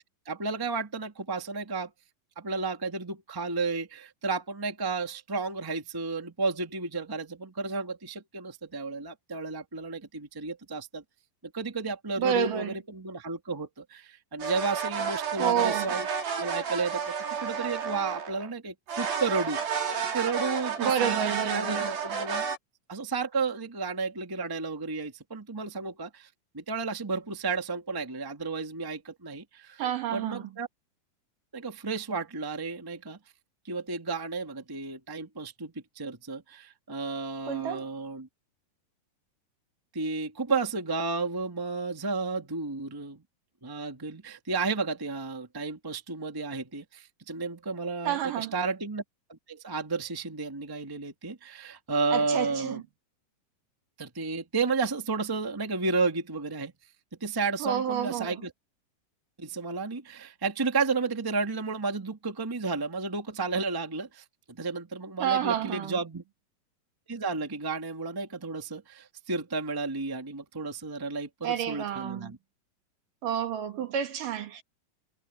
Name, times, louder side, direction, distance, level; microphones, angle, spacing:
voice 1, 0.2-1.9 2.3-11.0 11.4-16.1 16.4-17.0 17.4-19.8 20.1-22.5 22.9-26.3 26.5-29.8 30.1-30.7 31.5-33.2 33.6-38.3 39.9-43.2 43.6-49.0 49.3-52.8 54.0-56.7 57.2-58.5 59.4-66.2 67.1-72.4, right 4 dB, 10° right, 1.3 m, -32 dB
voice 2, 12.2-12.7 15.4-15.9 20.8-21.9 29.8-30.4 37.5-37.9 48.0-48.5 52.1-52.8 57.6-58.4 65.2-66.0 71.4-72.4 73.2-74.6, right 9 dB, 70° right, 3.3 m, -29 dB
sound 1, 14.4-18.5 18.9-22.6, right 6 dB, 90° right, 5.6 m, -31 dB
omnidirectional pair, 4.1 m